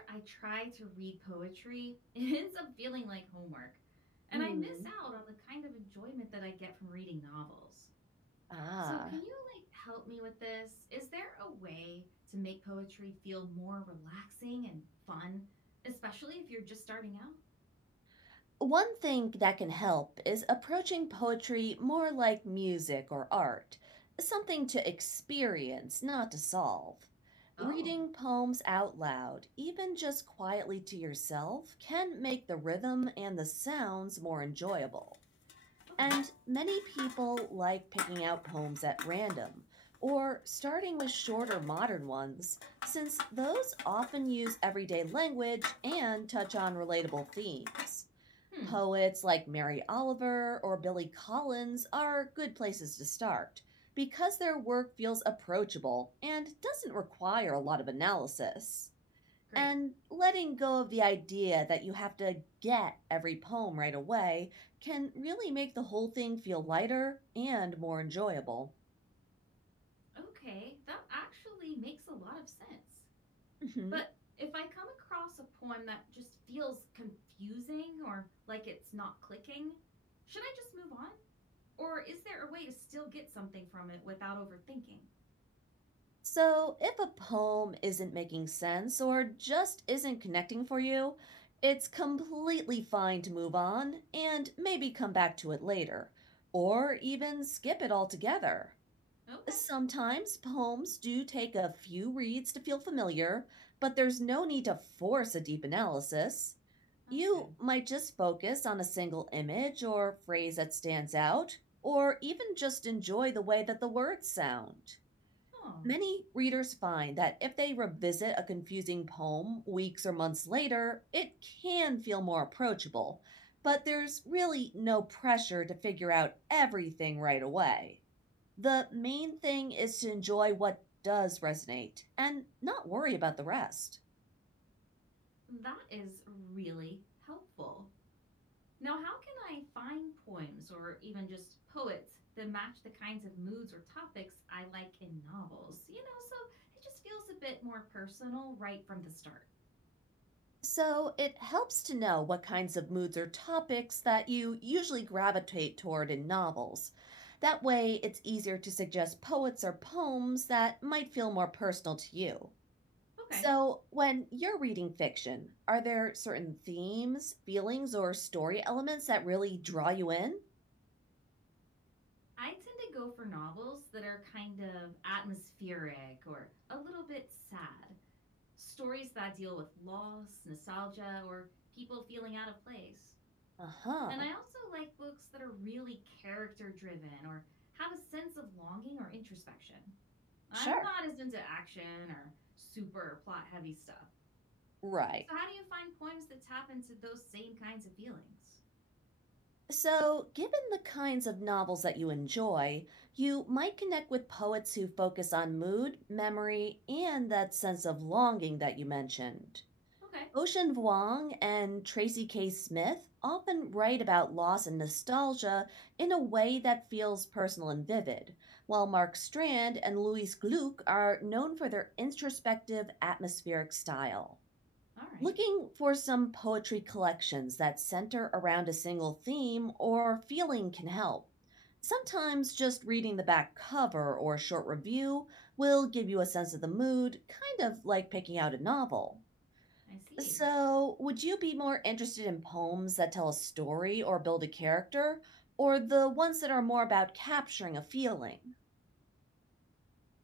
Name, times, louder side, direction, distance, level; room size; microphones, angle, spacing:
voice 1, 0.0-3.7 4.3-7.9 8.8-15.4 15.8-17.4 27.6-27.9 36.0-36.2 48.5-48.8 59.5-59.7 70.1-72.8 73.9-74.0 74.4-77.1 77.4-79.8 80.3-81.2 81.8-85.0 99.3-99.6 107.1-107.4 115.5-115.9 135.5-137.9 138.8-142.0 142.4-149.3 163.3-163.5 172.4-177.2 177.5-177.8 178.6-181.4 181.7-183.1 184.1-187.4 187.7-189.8 190.5-192.3 192.6-194.0 195.3-198.6 210.0-210.3 225.0-225.3 239.9-240.4, equal, 55° right, 1.6 m, -45 dB
voice 2, 4.3-4.9 8.5-9.2 18.3-26.9 27.6-35.0 36.0-39.5 40.0-42.6 42.9-47.7 48.7-53.5 54.0-58.8 59.6-68.7 73.6-74.0 86.3-96.0 96.5-98.7 99.5-106.5 107.1-111.6 111.8-115.0 115.8-128.0 128.6-130.7 131.0-131.9 132.2-133.9 150.6-162.5 163.4-170.4 183.6-184.1 190.6-190.8 194.8-195.2 199.7-209.4 210.3-218.2 218.5-224.2 225.2-231.2 231.8-239.2 240.2-248.5, right 3 dB, 20° right, 0.4 m, -34 dB
sound 1, 34.7-35.2 35.5-37.5 37.7-39.5 39.9-40.7 41.0-41.9 42.4-48.0, left 6 dB, 75° left, 0.6 m, -44 dB
4.6 x 3.5 x 3.0 m
head